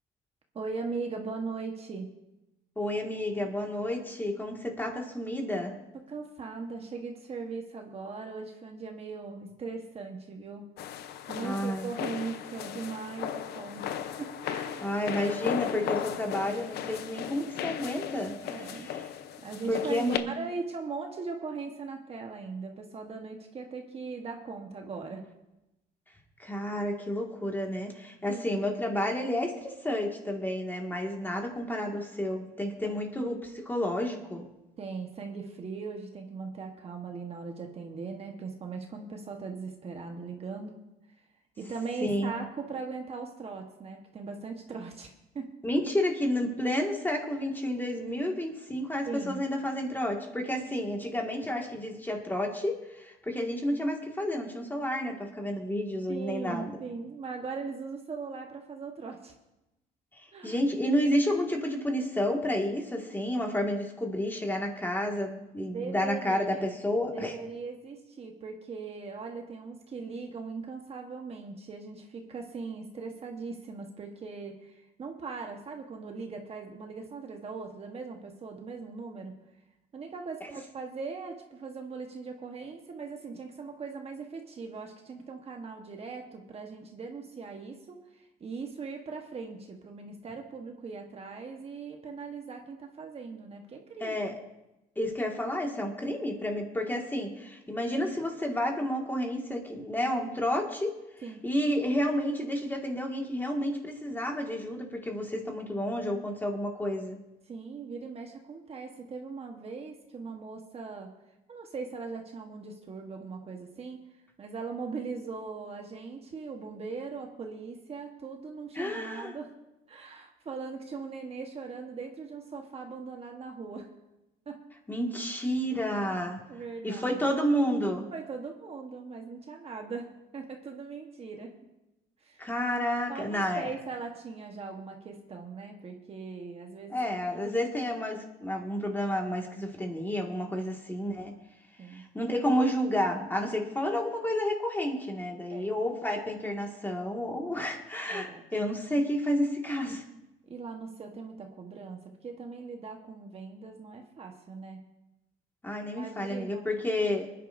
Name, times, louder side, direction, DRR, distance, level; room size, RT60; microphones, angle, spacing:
voice 1, 0.5-2.1 6.1-10.7 11.3-14.9 18.5-18.9 19.4-25.3 28.3-28.5 32.8-33.0 34.8-40.8 41.6-45.5 49.0-49.4 56.1-59.3 60.3-60.6 65.6-66.7 67.1-79.4 79.9-94.2 101.2-101.5 107.5-111.1 111.5-114.0 114.4-119.5 119.9-123.9 124.5-124.6 126.5-127.3 128.1-131.5 132.2-132.5 133.1-137.0 137.3-137.4 140.5-140.7 141.8-142.0 145.5-145.7 148.1-148.4 150.5-154.8 156.0-156.7, right 4 dB, 35° right, 3 dB, 1.3 m, -40 dB
voice 2, 2.8-5.8 11.4-11.9 14.8-18.9 19.7-20.3 26.4-34.5 42.0-42.4 45.6-56.8 60.4-67.3 94.0-94.4 95.0-101.0 101.4-107.2 118.7-119.3 124.9-126.4 126.8-128.1 132.4-133.7 136.9-141.3 141.9-150.0 155.6-157.3, left 1 dB, 10° left, 1 dB, 2.1 m, -30 dB
sound 1, 10.8-20.2, left 10 dB, 75° left, 0.8 m, -36 dB
25.0 x 10.0 x 2.7 m, 0.95 s
cardioid pair, 110°, 17 cm